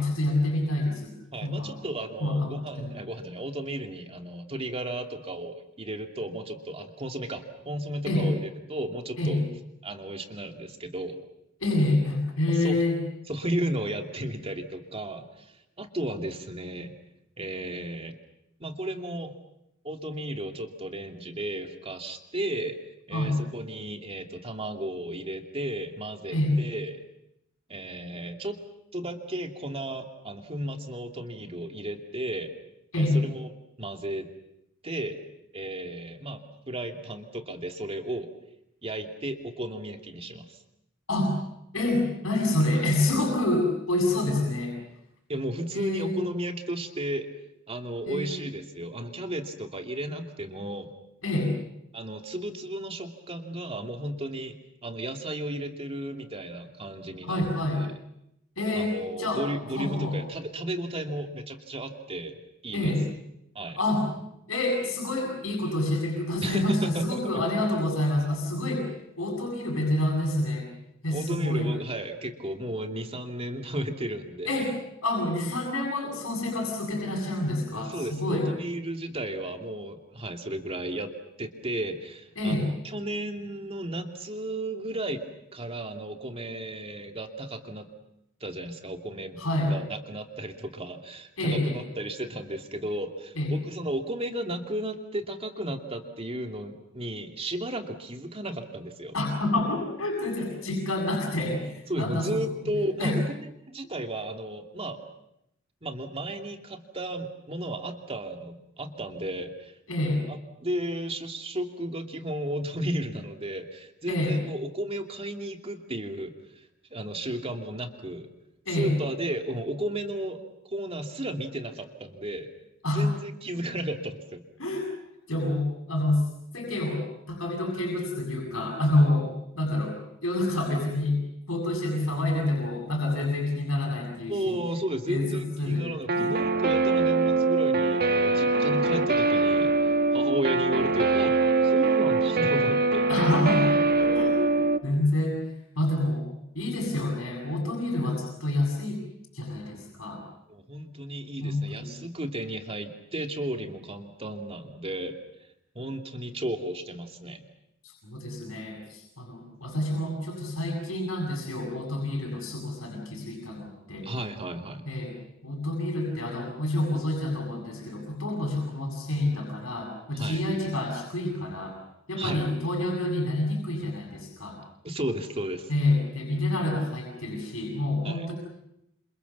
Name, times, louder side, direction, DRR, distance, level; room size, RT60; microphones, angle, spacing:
voice 1, 0.0-1.1 1.4-1.8 2.2-2.9 8.0-8.3 9.2-9.5 11.6-13.0 23.1-23.4 26.3-26.6 32.9-33.2 41.1-41.3 41.7-44.8 45.7-46.2 48.1-48.4 51.2-51.6 57.2-57.9 58.6-58.9 59.2-60.2 62.7-63.0 63.8-64.0 64.5-68.9 69.2-70.7 71.0-71.7 74.5-74.8 75.0-78.5 82.4-82.7 89.4-89.7 91.4-91.8 93.3-93.5 99.1-102.7 103.0-103.2 109.9-110.3 114.1-114.4 118.7-119.0 122.8-123.0 124.6-124.9 125.3-126.3 126.5-131.2 131.5-134.6 135.1-136.4 143.1-143.7 144.0-145.4 145.8-146.2 146.5-149.0 149.3-150.2 151.4-152.0 158.0-164.1 164.9-165.1 165.4-171.8 172.1-174.6 175.7-178.3, left 1 dB, 90° left, 1 dB, 7.7 m, -28 dB
voice 2, 1.3-9.4 9.8-11.2 12.6-12.8 13.3-16.9 17.4-18.1 18.6-19.3 19.8-22.8 23.1-27.0 27.7-28.6 28.9-32.5 32.9-33.5 33.8-34.3 34.8-35.2 35.5-38.3 38.8-40.6 45.3-47.3 47.7-50.9 51.9-57.5 58.7-62.4 62.6-62.9 63.5-63.8 66.4-67.4 71.1-74.7 77.7-81.1 81.4-85.2 85.5-87.9 88.4-99.1 101.9-105.0 105.8-109.7 110.3-116.3 116.9-118.3 118.7-120.4 120.7-122.5 122.9-124.4 134.3-143.1 150.5-155.1 155.7-157.5 164.0-164.8 170.1-170.4 172.2-172.5 174.8-175.7 178.0-178.3, right 1 dB, 30° right, 4 dB, 2.8 m, -34 dB
Guitar, 136.1-144.8, right 3 dB, 50° right, 1.2 m, -23 dB
28.5 x 26.5 x 7.2 m, 0.82 s
head